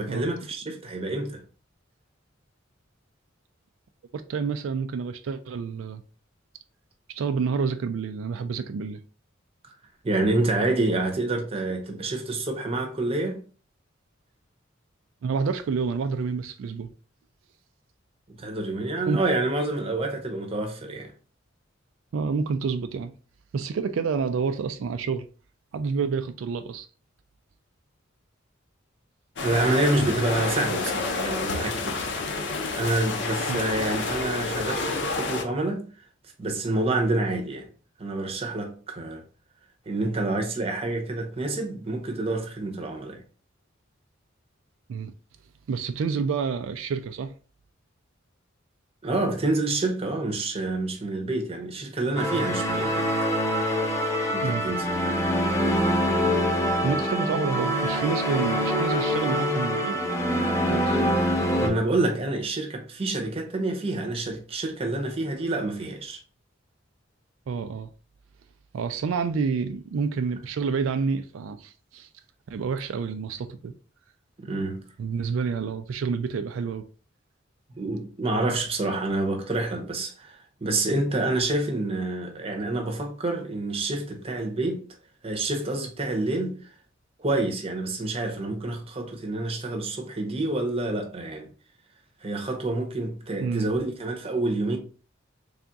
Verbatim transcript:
بكلمك في الشيفت هيبقى امتى؟ بارت تايم مثلا ممكن ابقى اشتغل اشتغل بالنهار واذاكر بالليل. انا بحب اذاكر بالليل. يعني انت عادي هتقدر ت- تبقى شيفت الصبح مع الكلية؟ انا ما بحضرش كل يوم، انا بحضر يومين بس في الاسبوع. بتحضر يومين يعني، اه ممكن. يعني معظم الاوقات هتبقى متوفر يعني. اه ممكن تظبط يعني. بس كده كده انا دورت اصلا على شغل، محدش بقى بياخد طلاب اصلا. العملية مش بتبقى سهلة بصراحة يعني، انا معاك فيها. انا بس يعني انا شغال في شركة خدمة عملاء، بس الموضوع عندنا عادي يعني. انا برشح لك آه، ان انت لو عايز تلاقي حاجة كده تناسب ممكن تدور في خدمة العملاء يعني. مم. بس بتنزل بقى الشركة صح؟ اه بتنزل الشركة، اه مش مش من البيت يعني. الشركة اللي انا فيها مش من البيت، انت مم. بتنزل. طب ما انت خدمة عملاء مش في ناس من... مش في ناس بتشتغل معاكم من البيت؟ ما انا بقول لك، انا الشركة في شركات تانية فيها، انا الشركة الشركة اللي انا فيها دي لا ما فيهاش. اه اه. اه اصل انا عندي ممكن يبقى الشغل بعيد عني، فهيبقى وحش قوي المواصلات وكده. مم. بالنسبة لي يعني لو في شغل من البيت هيبقى حلو قوي. ما اعرفش بصراحة، انا بقترح لك بس. بس انت، انا شايف ان يعني انا بفكر ان الشيفت بتاع البيت، الشيفت قصدي بتاع الليل كويس يعني. بس مش عارف انا ممكن اخد خطوة ان انا اشتغل الصبح دي ولا لا يعني. هي خطوة ممكن ت- امم. تزود لي كمان في اول يومين.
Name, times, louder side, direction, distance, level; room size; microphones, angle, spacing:
voice 1, 0.0-1.4 9.6-9.7 10.0-13.4 18.3-21.1 29.4-32.2 32.7-35.9 36.4-37.7 38.0-39.2 39.9-43.2 49.0-53.1 54.3-54.9 61.6-66.2 74.4-74.8 77.7-84.9 85.2-86.6 87.2-91.5 92.2-94.8, right 2 dB, 30° right, 0.7 m, -28 dB
voice 2, 4.1-6.0 7.1-9.0 15.2-16.9 19.1-19.2 22.1-23.1 23.5-25.3 25.7-26.9 33.5-33.6 44.9-45.1 45.7-47.3 54.4-54.7 56.8-60.0 60.7-61.0 67.5-67.9 68.7-72.1 72.5-73.7 75.0-76.8 93.4-93.7, right 5 dB, 85° right, 0.3 m, -28 dB
sound 1, 29.4-35.4, left 3 dB, 60° left, 0.6 m, -29 dB
sound 2, 52.2-61.7, equal, 15° left, 0.5 m, -25 dB
3.5 x 2.4 x 3.9 m
head